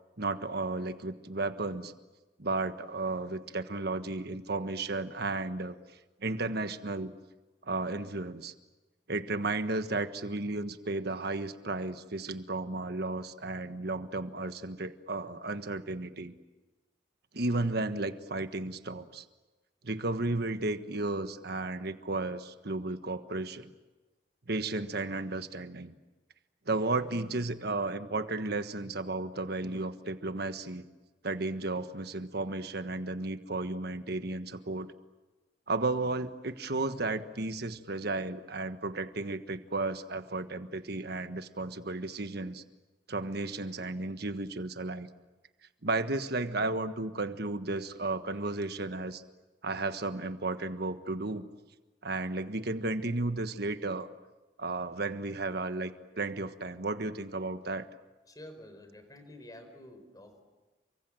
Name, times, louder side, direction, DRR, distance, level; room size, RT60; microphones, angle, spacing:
voice 1, 0.2-1.9 2.4-5.7 6.2-7.1 7.6-8.5 9.1-16.3 17.3-19.2 19.8-23.7 24.5-26.0 26.7-30.8 31.2-34.9 35.7-42.6 43.1-45.1 45.8-49.2 49.6-51.4 52.0-54.1 54.6-55.9 56.2-57.9, right 2 dB, 65° right, 10 dB, 1.4 m, -33 dB
voice 2, 58.3-60.4, left 1 dB, 20° left, 8 dB, 4.6 m, -49 dB
29.5 x 24.5 x 7.8 m, 1.2 s
head